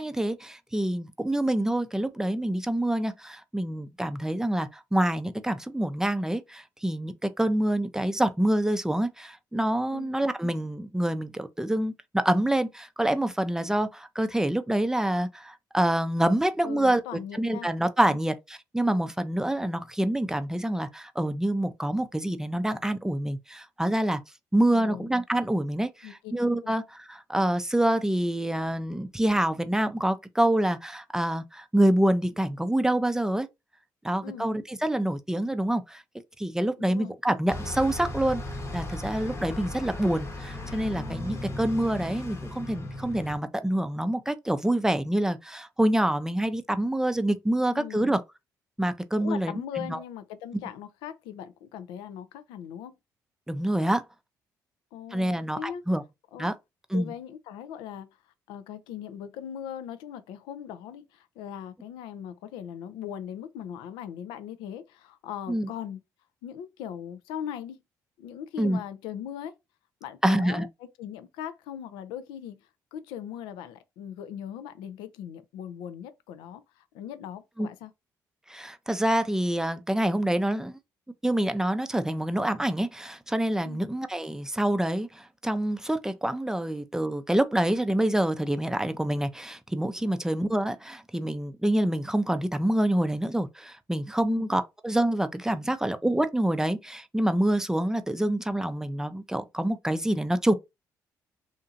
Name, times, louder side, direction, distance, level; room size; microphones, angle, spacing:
voice 1, 0.0-17.0 17.4-24.2 24.5-33.5 34.0-36.0 36.4-38.4 38.7-48.2 48.8-50.0 53.5-54.0 55.1-56.0 56.4-56.5 56.9-57.1 65.5-65.7 68.6-68.8 70.2-70.7 77.6-77.7 78.5-80.8 81.2-100.5, right 1 dB, 5° right, 0.5 m, -26 dB
voice 2, 16.6-17.7 18.0-18.2 24.7-25.1 26.0-26.3 26.6-26.7 34.2-34.5 36.8-37.1 47.7-48.2 49.1-53.0 54.9-55.8 56.3-56.5 56.9-58.1 58.5-66.0 66.4-67.8 68.2-69.5 70.0-72.6 72.9-77.9 83.6-83.8 90.0-90.2 94.2-94.5, left 9 dB, 85° left, 0.4 m, -39 dB
Bus, 37.5-43.4, left 2 dB, 35° left, 0.9 m, -36 dB
2.7 x 2.5 x 2.5 m
supercardioid pair, 60°, 8 cm